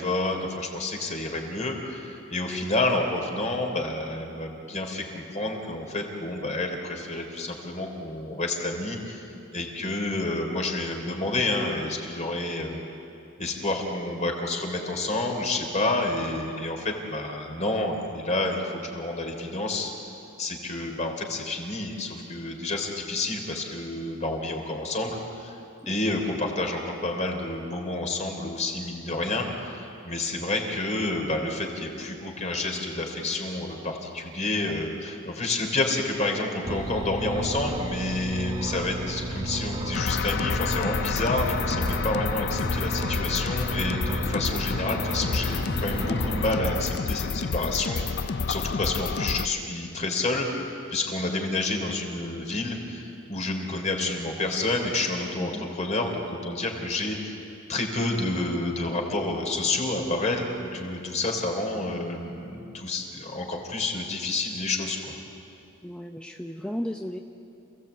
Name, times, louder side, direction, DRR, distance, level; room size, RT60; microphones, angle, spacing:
voice 1, 0.0-9.3 9.5-12.8 13.4-19.9 20.4-25.6 25.8-48.0 48.5-57.4 57.7-65.1, left 2 dB, 35° left, 2 dB, 3.4 m, -29 dB
sound 1, 36.6-46.6, right 1 dB, 20° right, 0.9 m, -33 dB
sound 2, 39.9-49.5, left 5 dB, 55° left, 0.5 m, -29 dB
voice 2, 65.8-67.2, equal, 5° left, 2 dB, 0.7 m, -34 dB
28.0 x 17.0 x 8.3 m, 2.8 s
head